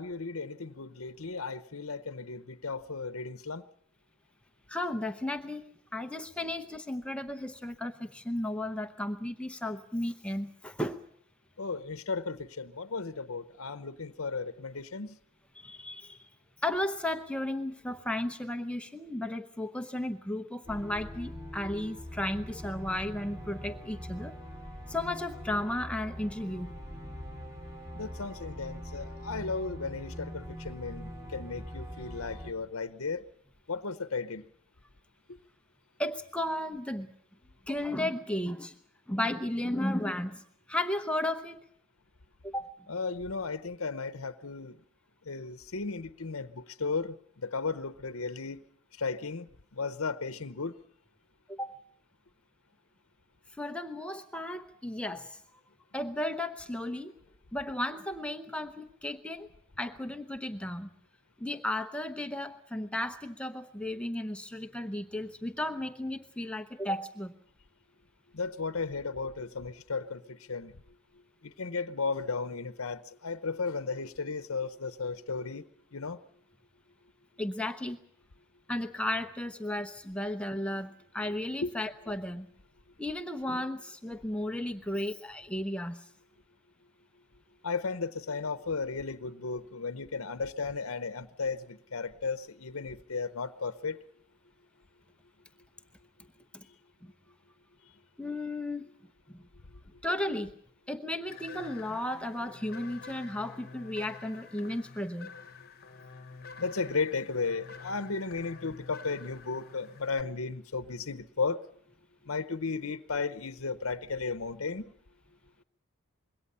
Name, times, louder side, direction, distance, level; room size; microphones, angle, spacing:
voice 1, 0.0-3.6 11.6-15.1 27.9-33.2 33.7-34.4 42.9-44.8 45.3-47.2 47.4-48.6 49.0-49.5 49.7-50.7 68.3-70.7 71.4-75.6 75.9-76.2 81.6-81.7 87.6-94.0 106.6-111.6 112.3-114.8, left 4 dB, 70° left, 0.9 m, -35 dB
voice 2, 4.7-5.7 5.9-11.0 15.6-16.3 16.6-24.4 24.9-26.7 36.0-37.1 37.7-38.7 39.1-41.6 42.4-42.7 51.5-51.7 53.6-55.4 55.9-57.1 57.5-59.5 59.8-60.9 61.4-67.3 77.4-78.0 78.7-82.5 83.0-86.0 98.2-98.9 99.3-99.4 100.0-100.5 100.9-105.3, left 1 dB, 5° left, 0.8 m, -34 dB
sound 1, 20.7-32.5, equal, 15° right, 4.0 m, -43 dB
sound 2, 101.3-110.2, left 4 dB, 45° left, 1.2 m, -48 dB
26.0 x 22.5 x 5.6 m
head